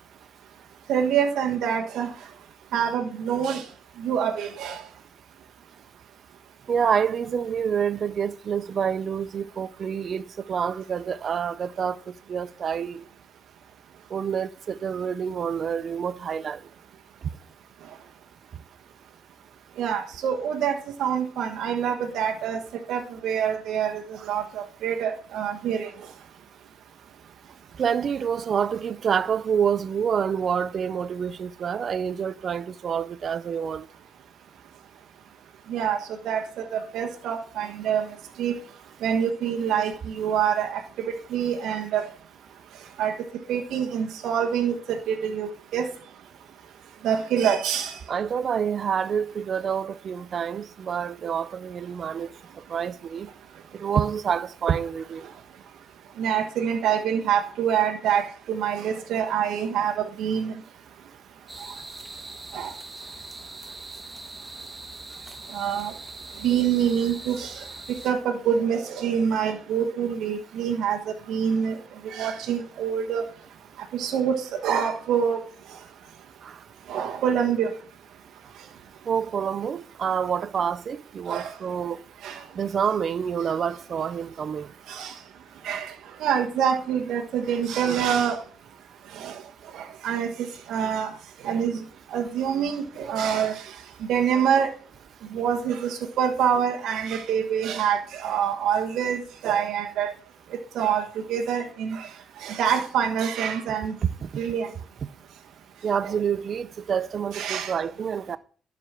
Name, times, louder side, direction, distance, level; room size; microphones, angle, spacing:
voice 1, 0.9-2.1 2.7-3.6 4.0-4.8 19.8-22.6 22.9-25.9 35.7-38.0 38.4-38.5 39.0-42.1 43.0-43.1 43.5-45.9 47.0-48.0 56.2-60.5 62.5-62.7 65.5-65.9 66.4-67.6 68.0-71.0 71.3-73.3 73.9-74.4 74.6-75.4 76.9-77.7 81.3-81.5 82.2-82.4 84.9-85.2 85.6-85.9 86.2-88.4 89.1-89.4 89.7-90.3 90.7-91.1 91.4-91.8 92.1-93.7 94.1-94.7 95.3-100.1 100.5-102.1 102.4-103.9 104.4-104.7 106.0-106.1 107.3-107.7, right 8 dB, 80° right, 1.3 m, -26 dB
voice 2, 6.7-12.0 12.3-13.0 14.1-16.6 27.8-33.9 48.1-52.3 52.7-53.3 53.7-55.3 76.4-76.6 79.1-82.0 82.6-84.7 104.0-104.3 105.0-105.1 105.8-108.4, right 7 dB, 55° right, 0.5 m, -27 dB
Crickets in the beautiful state of Veracruz Mexico, 61.5-68.1, right 2 dB, 20° right, 1.4 m, -41 dB
11.5 x 4.9 x 5.9 m
cardioid pair, 90°, 0 cm